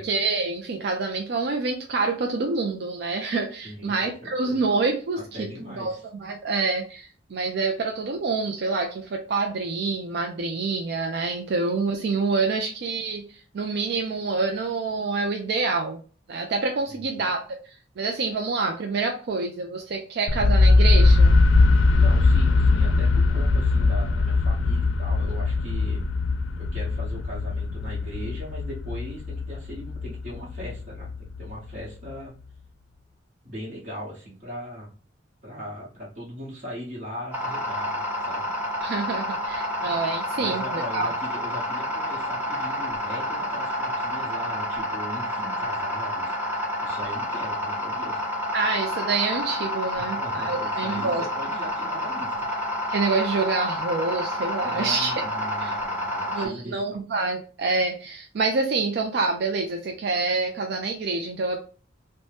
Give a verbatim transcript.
Porque, enfim, casamento é um evento caro para todo mundo, né? Mais Sim, para os noivos até que demais. gostam mais, é, mas é para todo mundo, sei lá, quem for padrinho, madrinha, né? Então, assim, um ano acho que no mínimo um ano é o ideal, né? Até para conseguir Uhum. data. Mas assim, vamos lá, primeira coisa, você quer casar na igreja? Não, sim, sim, até por conta assim da, da minha família e tal. Eu acho que eu quero fazer o casamento na igreja, mas depois tem que ter a cerim- tem que ter uma festa, né? Tem que ter uma festa bem legal assim pra para para todo mundo sair de lá carregado, sabe? Não, é Mas sim, ó, eu já legal. queria eu já queria começar pedindo rap naquelas plaquinhas lá, né? Tipo, enfim, casados. Isso aí eu não quero, pelo amor de Deus. Ah, isso daí é antigo, né? Ah, eu Isso também aí você gosto. pode já tirar da lista. Aquele negócio de jogar arroz, sei lá, acho Não, que não, não, não, não, não não, precisa disso não não. vai. É, mas assim, então tá, beleza, você quer casar na igreja, então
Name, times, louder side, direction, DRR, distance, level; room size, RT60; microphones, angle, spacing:
voice 1, 0.0-5.5 5.8-5.9 6.2-13.3 13.5-16.0 16.3-17.4 18.0-21.3 38.8-41.1 48.5-51.2 52.9-55.1 55.6-55.7 56.3-61.6, right 3 dB, 60° right, 3 dB, 0.4 m, -27 dB
voice 2, 3.6-4.6 5.3-6.0 16.9-17.3 21.9-26.0 26.6-32.3 33.4-34.9 35.4-38.5 40.3-48.2 49.9-52.3 54.6-57.0, equal, 40° right, -6 dB, 1.0 m, -39 dB
sound 1, 20.3-32.1, left 3 dB, 90° left, 0.4 m, -21 dB
sound 2, 37.3-56.5, left 1 dB, 10° right, 0.7 m, -29 dB
2.6 x 2.1 x 3.3 m, 0.38 s
head